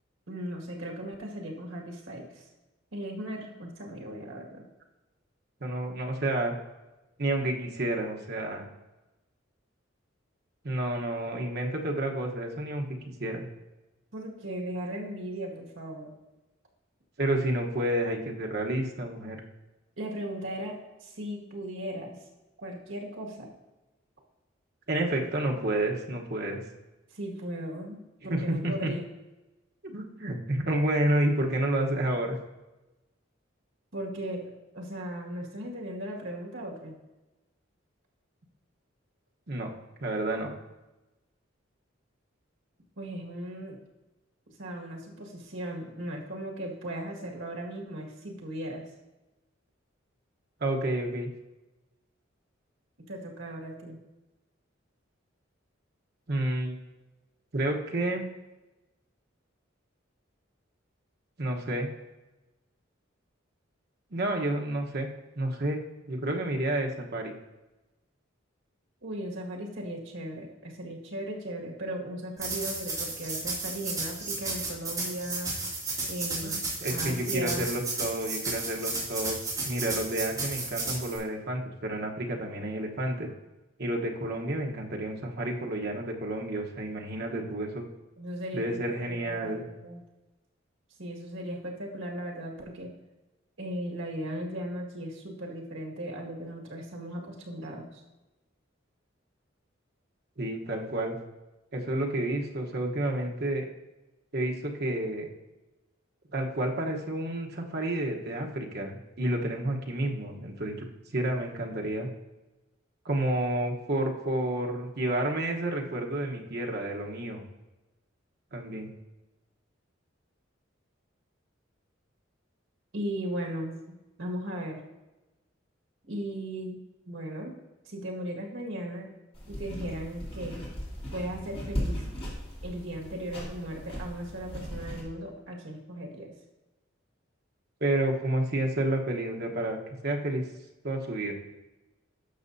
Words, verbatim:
Mm, No sé, creo que me casaría con Harry Styles. Y es una respuesta muy obvia, la verdad. No, no, no, o sea, ni aunque quisieras, o sea, no, no, invéntate otra cosa, eso ni aunque quisieras. Porque dejar la envidia, por favor. Pero si no puedes, hay que ser realista, mujer. La pregunta era si pudieras cualquier cosa. En efecto, no puedes, no puedes. Sí puedo, porque no podría. Bueno, ¿y por qué no lo haces ahora? Porque, o sea, ¿no estás entendiendo la pregunta o qué? No, la verdad no. Pues, un- o sea, una suposición. No es como que puedas hacerlo ahora mismo, es si pudieras. Ok, ok. Te toca ahora a ti. Mm, creo que, no sé. No, yo no sé, no sé. Yo creo que me iría de safari. Uy, un safari estaría chévere. Estaría chévere, chévere. Pero un safari ¿dónde? Porque hay safaris en África, en Colombia, en Es que yo quiero Asia. hacerlos todos, yo quiero hacerlos todos. Mira, los de Asia me encantan por los elefantes, pero en África también hay elefantes. Y los de Colombia me encantaría un safari por los llanos de Colombia. O sea, imagínate tú, eso Eso sería debe ser espectacular, la genial. verdad. Sí, eso sería espectacular, la verdad, porque eh, la vida en el llano aquí es súper diferente a lo que nosotros estamos acostumbrados. Sí, tal cual. Eso es lo que he visto. O sea, últimamente he visto que tal cual parece un safari de, de África y lo tenemos aquí mismo. Entonces yo quisiera, me encantaría, como por, por llevarme ese recuerdo de mi tierra, de lo mío también. Y bueno, vamos a ver. Y bueno, si te murieras mañana y te dijeran que puedes hacer feliz el día anterior a tu muerte a una sola persona del mundo, ¿a quién escogerías? Pero como así hacerla feliz, o sea, para que sea feliz toda su vida.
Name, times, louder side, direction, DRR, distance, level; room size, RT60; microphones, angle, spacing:
voice 1, 0.3-2.5 2.9-4.6 14.1-16.1 20.0-20.8 21.0-22.1 22.6-23.5 27.1-29.0 33.9-36.9 43.0-43.8 44.5-48.8 53.1-54.0 69.0-75.5 76.1-76.6 76.9-77.7 88.2-90.0 91.0-92.9 93.6-98.0 122.9-124.8 126.1-127.5 127.9-129.1 129.5-130.6 131.1-132.1 132.6-136.3, right 1 dB, 75° right, 0 dB, 1.8 m, -37 dB
voice 2, 5.6-6.5 7.2-8.6 10.6-13.4 17.2-19.4 24.9-26.6 28.2-28.9 29.8-32.4 39.5-39.7 40.0-40.5 50.6-51.3 56.3-56.7 57.5-58.2 61.4-61.9 64.1-65.1 65.4-65.8 66.1-67.3 76.4-79.4 79.6-83.3 83.8-87.8 88.5-89.6 100.4-101.1 101.7-103.7 104.3-105.3 106.3-110.9 111.1-112.1 113.0-117.4 118.5-118.9 137.8-139.8 140.0-140.4 140.8-141.3, right 1 dB, 55° right, 1 dB, 1.1 m, -30 dB
sound 1, 72.4-81.2, right 3 dB, 15° right, 2.4 m, -33 dB
sound 2, 129.3-135.0, equal, 30° left, 3.0 m, -37 dB
11.5 x 6.6 x 2.7 m, 1.1 s
head